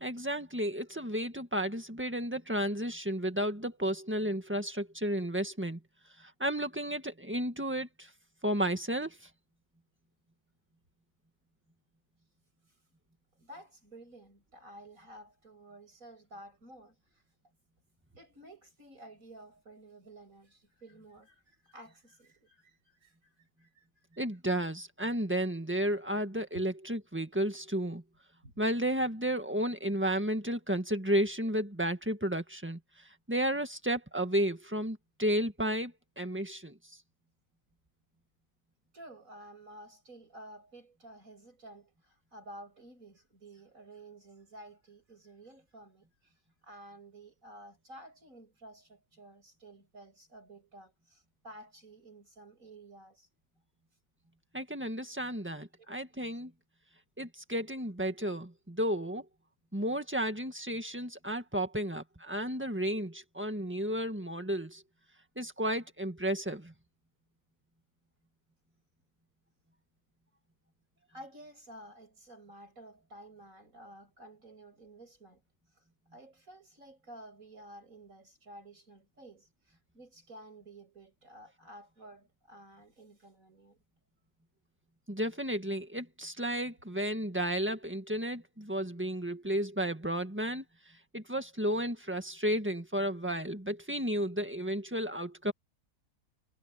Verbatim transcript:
Exactly. It's a way to participate in the transition without the personal infrastructure investment. I'm looking at into it for myself. That's brilliant. I'll have to research that more. It makes the idea of renewable energy feel more accessible. It does. And then there are the electric vehicles too. While they have their own environmental consideration with battery production, they are a step away from tailpipe emissions. True, I'm uh, still a bit uh, hesitant about E Vs. The range anxiety is real for me, and the uh, charging infrastructure still feels a bit uh, patchy in some areas. I can understand that. I think it's getting better, though more charging stations are popping up, and the range on newer models is quite impressive. I guess uh, it's a matter of time and uh, continued investment. Uh, It feels like uh, we are in this traditional phase, which can be a bit uh, awkward and inconvenient. Definitely. It's like when dial up internet was being replaced by broadband. It was slow and frustrating for a while, but we knew the eventual outcome.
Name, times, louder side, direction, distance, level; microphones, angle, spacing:
voice 1, 0.0-5.8 6.2-8.1 8.4-9.2 24.2-28.0 28.6-32.8 33.3-37.0 54.5-56.5 57.2-59.3 59.7-64.8 65.4-66.7 85.1-90.7 91.1-95.5, equal, 10° right, 1.8 m, -32 dB
voice 2, 13.4-17.2 18.1-23.9 24.1-24.2 26.5-26.6 28.4-28.5 38.9-46.3 46.6-53.3 55.5-55.9 71.1-75.4 76.1-83.8, right 1 dB, 70° right, 8.2 m, -52 dB
omnidirectional pair, 1.5 m